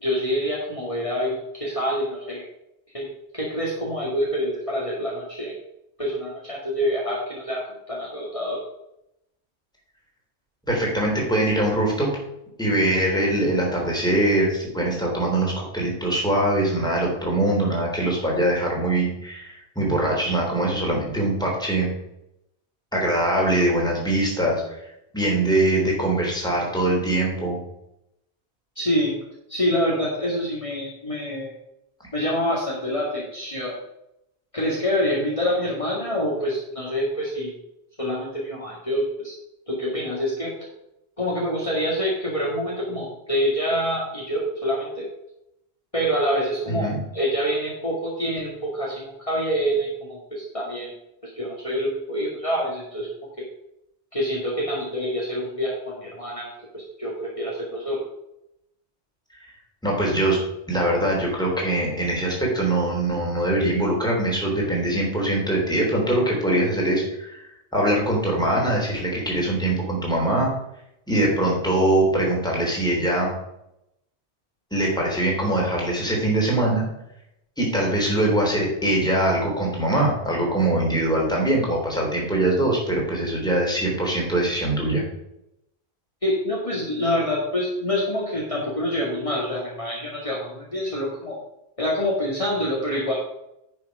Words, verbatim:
Yo sí diría como ver a ver qué sale, no sé. ¿Qué, qué crees como algo diferente para hacer la noche, pues una noche antes de viajar que no sea como tan agotador? Perfectamente pueden ir a un rooftop y ver el, el atardecer, se pueden estar tomando unos coctelitos suaves, nada del otro mundo, nada que los vaya a dejar muy, muy borrachos, nada como eso, solamente un parche agradable, de buenas vistas, bien de, de conversar todo el tiempo. Sí, sí, la verdad, eso sí me, me, me llama bastante la atención. ¿Crees que debería invitar a mi hermana o pues no sé, pues si solamente mi mamá? Yo, pues, ¿tú qué opinas? Es que como que me gustaría hacer que fuera un momento como de ella y yo solamente, pero a la vez es como Ujú. ella viene poco tiempo, casi nunca viene y como pues también, pues yo no soy el único hijo, ¿sabes? Entonces como que, que siento que también debería ser un viaje con mi hermana, aunque pues yo prefiero hacerlo solo. No, pues yo, la verdad, yo creo que en ese aspecto no, no, no debería involucrarme, eso depende cien por ciento de ti. De pronto lo que podrías hacer es hablar con tu hermana, decirle que quieres un tiempo con tu mamá y de pronto preguntarle si ella le parece bien como dejarles ese fin de semana y tal vez luego hacer ella algo con tu mamá, algo como individual también, como pasar tiempo ellas dos, pero pues eso ya es cien por ciento decisión tuya. Eh, no, pues la verdad, pues no es como que tampoco nos llevamos mal, o sea, mi hermana y yo nos llevamos muy bien, solo como, era como pensándolo, pero igual.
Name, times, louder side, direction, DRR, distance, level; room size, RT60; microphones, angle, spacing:
voice 1, 0.0-2.4 2.9-3.1 3.3-5.5 6.0-7.6 7.9-8.6 28.8-29.1 29.5-31.5 32.1-33.8 34.5-37.5 38.0-39.3 39.7-40.5 41.2-45.1 45.9-50.9 51.3-53.3 54.1-58.1 86.2-91.4 91.8-93.1, equal, 30° left, -6 dB, 2.2 m, -26 dB
voice 2, 10.7-12.1 12.6-21.9 22.9-24.8 25.1-27.6 46.7-47.0 59.8-60.4 60.7-67.4 67.7-70.5 71.1-73.3 74.7-76.8 77.6-85.0, right 1 dB, 5° left, -3 dB, 3.4 m, -22 dB
10.0 x 6.9 x 4.9 m, 0.83 s
omnidirectional pair, 1.1 m